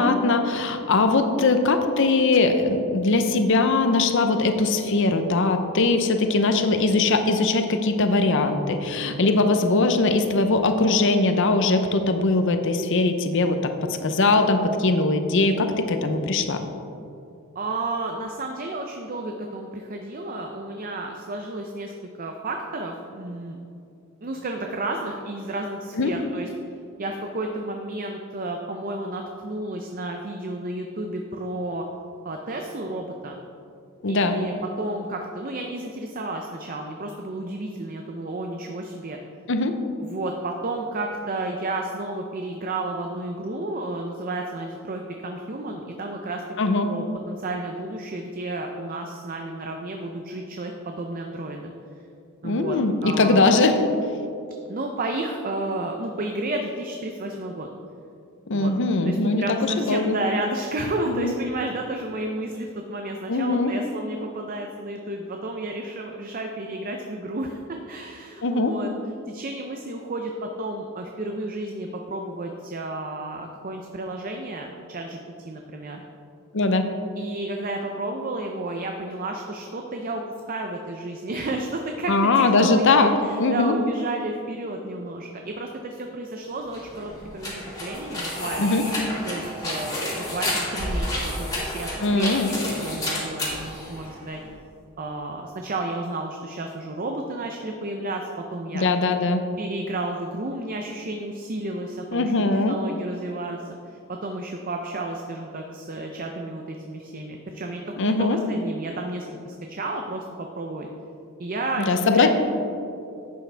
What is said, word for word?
Ладно. А вот э, как ты для себя нашла вот эту сферу, да? Ты все-таки начала изуча- изучать какие-то варианты, либо, возможно, из твоего окружения, да, уже кто-то был в этой сфере, тебе вот так подсказал, там, подкинул идею. Как ты к этому пришла? А, на самом деле очень долго к этому приходила. У меня сложилось несколько факторов, м, ну, скажем так, разных и из разных сфер. То Мгм. есть я в какой-то момент, э, по-моему, наткнулась на видео на "Ютубе" про, а, Теслу робота. Да. И потом как-то, ну, я не заинтересовалась сначала, мне просто было удивительно. Я думала: "О, ничего себе". Мгм. Вот, потом как-то я снова переиграла в одну игру, э, называется она "Detroit: Become Human", и там как раз таки Ага. про потенциальное будущее, где у нас с нами наравне будут жить человекоподобные андроиды. Вот, М, И а, когда же? ну, по их, э, ну, по игре две тысячи тридцать восьмой год. Вот. То Мгм. есть Ну, вот не прям так уж и совсем, да, долго. рядышком. То есть, понимаешь, да, тоже мои мысли в тот момент. Сначала Мгм. Тесла мне попадается на "Ютубе", потом я реша решаю переиграть в игру. Вот. Мгм. Течение мыслей уходит потом, э, впервые в жизни попробовать, а, какое-нибудь приложение, ChatGPT, например. Ну да. И когда я попробовала его, я поняла, что что-то я упускаю в этой жизни, что-то как-то А, даже технологии, так? да, Мгм. убежали вперед немножко. И просто это все произошло за очень короткий промежуток времени, буквально. Мгм. То есть, э, буквально три месяца, то есть вообще две недели, М. по-моему, было, можно сказать. А, сначала я узнала, что сейчас уже роботы начали появляться, потом я Да-да-да. переиграла в игру, у меня ощущение усилилось о том, что технологии Мгм. развиваются. Потом еще пообщалась, скажем так, с, э, чатами вот этими всеми. Причем я не только не только с Мгм. одним, я там несколько скачала просто попробовать. И я, Да, честно говоря, собрать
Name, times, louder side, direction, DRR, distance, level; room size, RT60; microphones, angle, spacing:
voice 1, 0.0-16.6 26.0-26.1 34.0-34.4 39.5-39.8 46.6-46.9 52.4-53.8 58.5-60.2 61.1-61.3 63.3-63.7 68.4-68.7 76.5-76.9 82.1-83.7 88.6-88.8 92.0-92.5 98.7-99.4 102.1-102.8 108.0-108.4 111.8-112.3, left 3 dB, 60° left, 7 dB, 0.7 m, -21 dB
voice 2, 17.6-21.9 22.2-23.6 24.2-26.5 27.0-31.9 32.2-33.4 34.1-39.2 40.0-51.7 52.4-53.4 54.7-57.7 58.5-58.7 59.0-68.9 69.3-75.2 75.4-76.0 77.2-88.7 89.2-94.4 95.0-98.9 99.6-102.3 102.7-110.9 111.4-112.3, right 2 dB, 40° right, 3 dB, 0.6 m, -32 dB
sound 1, 86.6-94.5, left 1 dB, 15° left, 2.2 m, -30 dB
11.0 x 8.3 x 3.4 m, 2.6 s
head